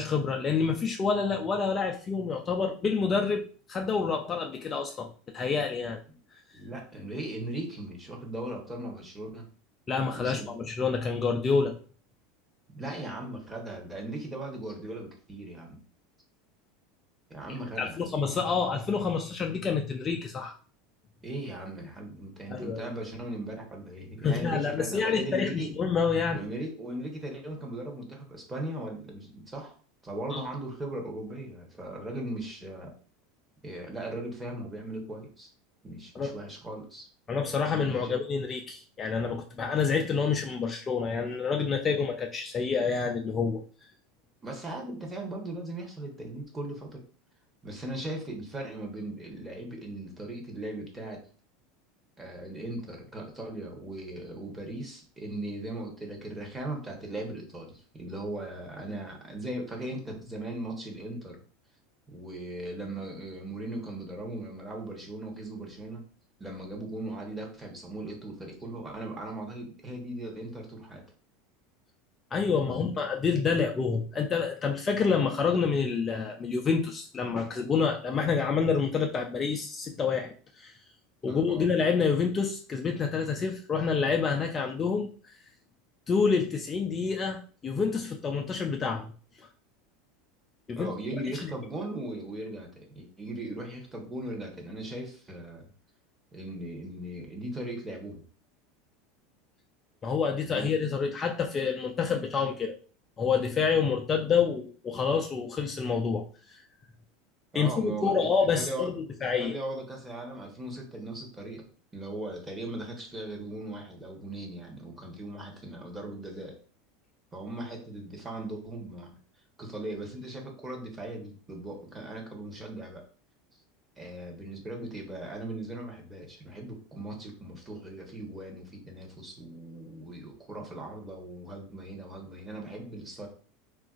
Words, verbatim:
خبره، لان مفيش ولا لا ولا لاعب فيهم يعتبر بالمدرب خد دوري الابطال قبل كده اصلا، بتهيألي يعني. لا انريكي مش واخد دوري ابطال مع برشلونه؟ لا ما خدهاش مع برشلونه، كان جوارديولا. لا يا عم خدها، ده انريكي ده بعد جوارديولا بكتير يا عم. يا عم خدها ألفين وخمستاشر. اه ألفين وخمستاشر دي كانت انريكي صح؟ ايه يا عم الحاج انت انت أيوة. متابع برشلونه من امبارح ولا ايه؟ لا لا بس يعني التاريخ مش مهم قوي يعني. وانريكي تقريبا كان بيدرب منتخب اسبانيا ولا صح؟ فبرضه عنده الخبره الاوروبيه، فالراجل مش لا الراجل فاهم وبيعمل كويس، مش مش وحش خالص. انا بصراحه من معجبين انريكي يعني. انا كنت بقى انا زعلت ان هو مش من برشلونه يعني، الراجل نتائجه ما كانتش سيئه يعني اللي هو. بس عادي انت فاهم برضه لازم يحصل التجديد كل فتره. بس انا شايف الفرق ما بين اللعيب طريقه اللعب بتاعت آه الانتر كايطاليا وباريس، ان زي ما قلت لك الرخامه بتاعت اللعب الايطالي اللي هو انا زي فاكر انت في زمان ماتش الانتر ولما مورينيو كان بيدربهم لما لعبوا برشلونه وكسبوا برشلونه لما جابوا جون وعادي دفع بيسموه الايتو والفريق كله. انا انا معتقد هي دي, دي الانتر طول حياتها. ايوه ما هم ديل ده لعبهم. انت انت فاكر لما خرجنا من من اليوفنتوس لما كسبونا، لما احنا عملنا الريمونتادا بتاعت باريس ستة واحد وجينا لعبنا يوفنتوس كسبتنا ثلاثة صفر، رحنا نلعبها هناك عندهم طول ال تسعين دقيقه يوفنتوس في ال تمنتاشر بتاعهم. اه يجري يخطف جون ويرجع تاني، يجري يروح يخطف جون ويرجع تاني. انا شايف ان ان دي طريقه لعبهم. ما هو دي هي دي طريقه، حتى في المنتخب بتاعهم كده هو دفاعي ومرتده وخلاص وخلص الموضوع. يمسكوا الكوره اه بس برضه دفاعيه. هو كاس العالم ألفين وستة بنفس الطريقه اللي هو تقريبا ما دخلش فيها غير جون واحد او جونين يعني، وكان فيهم واحد في ضربه جزاء. فهم حته الدفاع عندهم قتاليه. بس انت شايف الكره الدفاعيه دي انا كمشجع بقى آه بالنسبه لك بتبقى، انا بالنسبه لي ما بحبهاش. انا بحب الماتش يكون مفتوح يبقى فيه جوان وفيه تنافس وكره في العارضه وهجمه هنا وهجمه هنا. انا بحب الستايل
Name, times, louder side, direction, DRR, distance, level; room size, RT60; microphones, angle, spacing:
voice 1, 0.0-6.0 6.5-6.6 9.9-11.7 17.8-20.6 22.5-22.8 24.2-26.4 30.3-30.4 36.2-36.3 37.3-43.6 72.3-80.7 81.2-85.4 86.1-89.1 90.7-90.9 91.4-91.5 100.0-102.7 103.2-106.6 107.5-108.9 109.2-109.5, left 5 dB, 25° left, 2 dB, 0.3 m, -28 dB
voice 2, 6.5-9.5 10.1-10.6 12.7-15.8 17.3-18.0 21.2-25.7 26.3-29.7 30.0-32.9 33.6-35.5 35.8-37.1 37.8-38.2 44.4-47.0 47.6-51.2 52.2-61.4 62.1-66.0 66.4-71.0 72.5-72.9 81.2-81.7 90.8-95.7 96.3-98.2 100.4-100.7 107.5-111.6 111.9-116.6 117.3-119.2 119.6-123.0 124.0-133.3, right 1 dB, 15° right, 0 dB, 0.9 m, -38 dB
3.7 x 2.4 x 2.4 m, 0.40 s
supercardioid pair, 135°, 0 cm